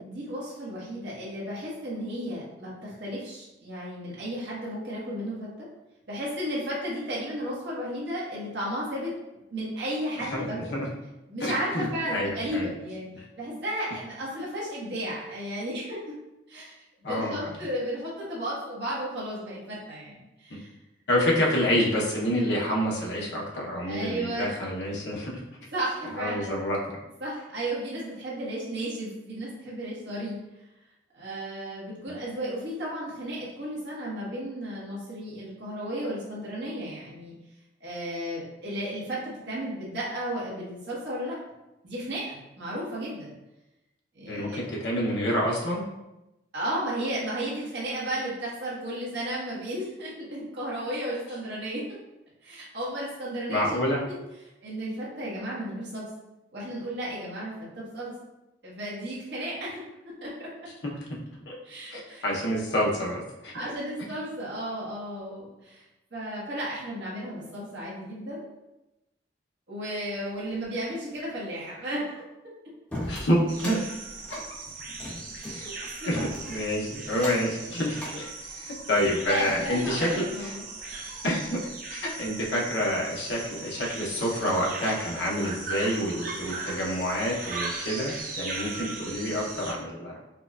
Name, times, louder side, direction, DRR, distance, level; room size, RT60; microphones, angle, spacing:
voice 1, 0.0-5.7 6.1-10.7 11.3-13.1 13.4-16.2 16.5-16.7 17.0-20.7 23.8-24.5 25.7-26.5 27.2-30.4 31.1-37.3 37.8-41.4 41.8-43.3 44.1-44.6 46.5-51.8 52.4-53.8 54.0-54.2 54.6-56.1 56.5-58.1 58.6-59.8 60.2-60.5 61.6-62.2 63.5-65.8 66.1-68.4 69.7-72.2 75.6-76.3 79.3-81.1, right 1 dB, 65° right, -6 dB, 1.2 m, -34 dB
voice 2, 10.2-10.8 11.4-12.7 13.1-13.2 17.0-17.5 20.5-20.6 21.1-25.4 26.2-27.0 32.1-32.2 44.3-45.9 53.5-54.0 61.5-61.6 61.9-63.7 73.1-73.8 74.3-74.4 75.5-75.7 76.1-80.6 81.2-81.6 81.9-90.2, equal, 70° left, -3 dB, 0.9 m, -28 dB
sound 1, 72.9-73.8 74.2-75.6 76.1-76.6 77.1-77.5 77.9-78.2 78.7-79.7, left 1 dB, 10° left, 1.0 m, -38 dB
sound 2, 73.5-89.7, right 3 dB, 50° right, 0.5 m, -38 dB
4.7 x 2.3 x 2.4 m, 0.96 s
head